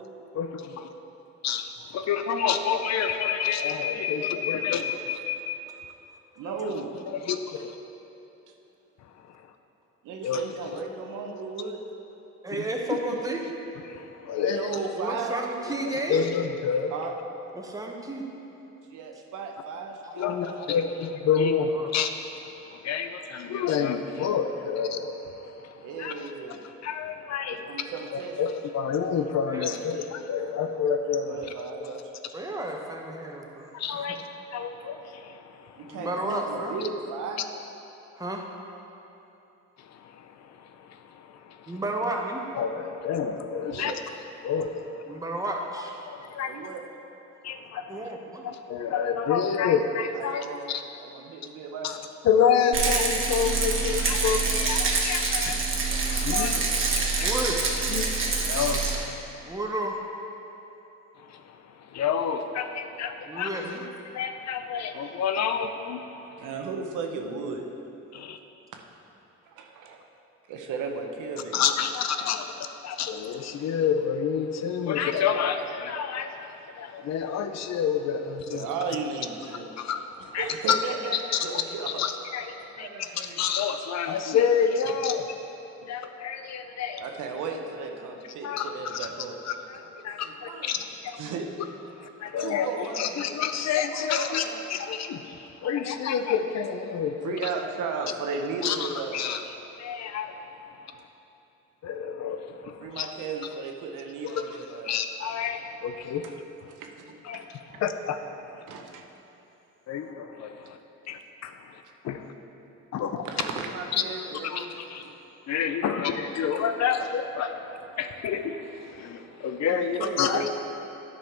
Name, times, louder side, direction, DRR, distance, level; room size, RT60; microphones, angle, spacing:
voice 1, 1.4-5.6 6.6-6.7 7.3-7.4 10.2-10.4 12.5-12.6 13.9-14.8 16.1-16.9 20.2-22.1 22.7-25.7 26.0-26.6 26.8-27.6 28.4-31.5 33.7-34.2 34.5-36.1 39.9-40.2 40.6-41.8 42.6-43.9 44.4-45.0 46.0-46.7 47.4-48.1 48.4-50.8 51.8-52.0 52.2-55.6 56.1-56.6 57.2-57.3 57.9-58.0 58.4-59.2 61.3-61.4 61.9-63.5 64.1-66.3 68.1-68.4 71.5-76.5 76.8-78.7 79.7-80.8 81.1-81.2 81.5-81.6 82.0-85.3 85.9-87.0 88.4-89.1 89.5-91.2 92.0-92.7 93.0-95.3 95.6-97.3 98.6-99.4 99.8-100.5 101.8-103.1 104.3-106.3 107.2-107.5 107.8-108.2 108.5-108.6 109.9-110.8 111.1-111.2 112.0-112.3 112.9-113.3 114.3-115.0 115.5-120.5, left 7 dB, 60° left, 8 dB, 0.6 m, -28 dB
voice 2, 6.4-6.9 10.0-11.8 14.4-15.4 16.9-17.1 18.9-20.8 25.8-26.6 27.5-28.5 31.2-32.0 35.8-37.5 43.6-44.0 46.4-46.8 50.1-50.7 51.0-51.9 55.5-55.6 56.5-56.6 66.4-67.7 69.5-70.0 70.5-71.6 72.2-72.3 78.5-79.7 80.2-81.9 82.7-83.4 84.9-85.0 87.0-89.4 90.0-90.1 90.5-90.7 91.2-91.5 92.2-93.3 93.9-94.9 97.2-99.2 102.8-104.9 106.7-107.4 107.7-107.8 108.7-109.1 113.2-115.1 119.6-120.5, right 4 dB, 85° right, 3 dB, 0.8 m, -35 dB
voice 3, 12.4-13.4 14.9-16.3 17.5-18.2 21.7-21.9 29.5-30.0 32.3-33.7 33.9-34.1 35.9-36.7 38.2-38.4 41.7-42.4 45.1-45.9 47.9-48.4 57.2-57.6 59.5-60.0 63.3-63.8, right 1 dB, 10° right, 1 dB, 1.0 m, -32 dB
Rattle, 52.7-59.0, right 4 dB, 45° right, 1.2 m, -26 dB
9.9 x 5.5 x 4.4 m, 3.0 s
cardioid pair, 90°, 30 cm